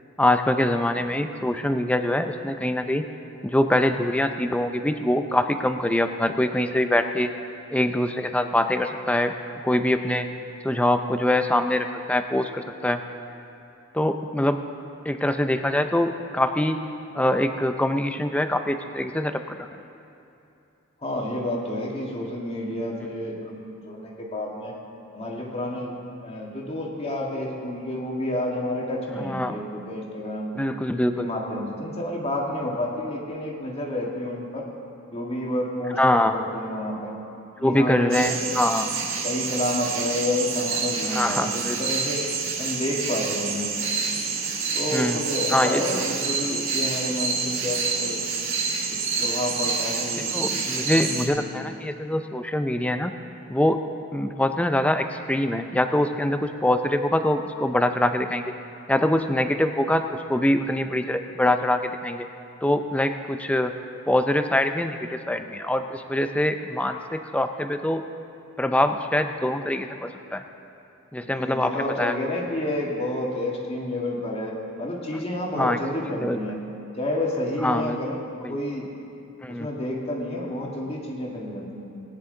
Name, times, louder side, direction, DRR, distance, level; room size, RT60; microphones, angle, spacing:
voice 1, 0.2-3.0 3.4-7.3 7.7-9.3 9.6-10.3 10.6-13.0 13.9-14.6 15.0-16.8 17.1-19.7 29.2-29.6 30.5-31.3 35.9-36.4 37.6-38.9 41.1-41.8 44.9-45.2 45.5-45.8 50.3-53.2 53.5-53.8 54.1-58.5 58.9-62.3 62.6-63.7 64.1-68.0 68.6-70.4 71.1-72.1 75.6-75.8 76.1-76.4 77.6-78.0 78.4-78.6 79.4-79.7, left 1 dB, 5° left, 7 dB, 0.5 m, -24 dB
voice 2, 21.0-24.7 25.1-30.5 31.1-34.7 35.1-36.0 36.3-37.1 37.6-38.6 39.2-42.3 42.6-43.7 44.7-48.2 48.9-51.3 71.2-76.6 76.9-78.2 78.5-78.9 79.5-82.0, left 1 dB, 30° left, -1 dB, 1.7 m, -30 dB
sound 1, 38.1-51.3, right 5 dB, 65° right, 1.6 m, -28 dB
20.5 x 9.9 x 3.9 m, 2.7 s
head